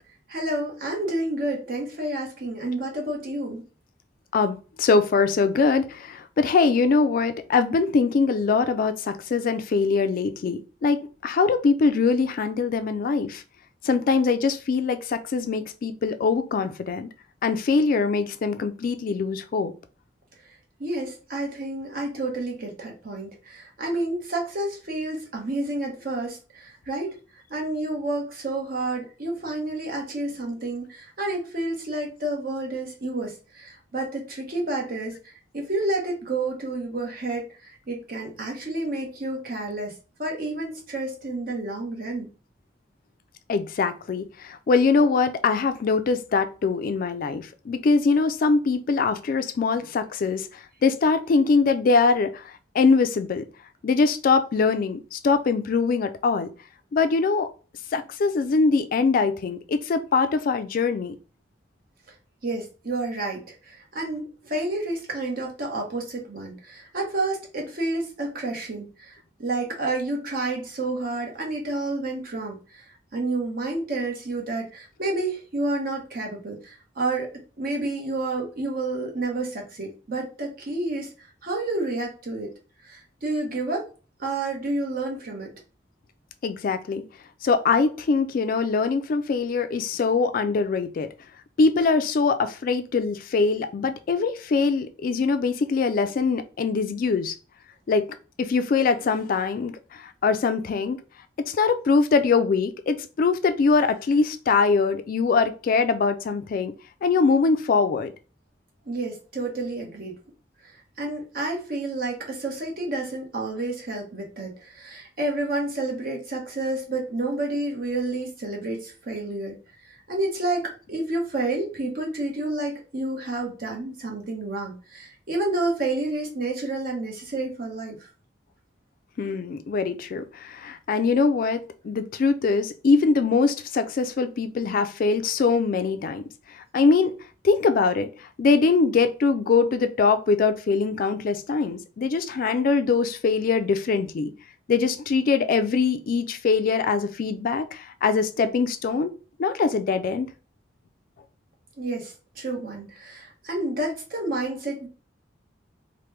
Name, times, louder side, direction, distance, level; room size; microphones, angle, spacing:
voice 1, 0.3-3.6 20.8-27.2 27.5-39.9 40.2-42.3 62.4-72.8 73.1-77.3 77.6-81.1 81.4-82.5 82.8-83.8 84.2-85.5 108.9-110.2 111.0-119.6 120.1-128.1 151.8-154.9, right 2 dB, 55° right, 1.0 m, -30 dB
voice 2, 4.3-13.4 13.8-17.1 17.4-19.7 43.5-53.4 53.8-56.5 56.9-57.5 57.9-61.2 86.4-87.0 87.4-91.1 91.6-97.3 97.9-101.0 101.4-106.7 107.0-108.1 129.2-136.2 136.5-137.1 137.4-144.3 144.7-149.1 149.4-150.3, left 4 dB, 50° left, 0.3 m, -22 dB
3.0 x 2.1 x 3.2 m
head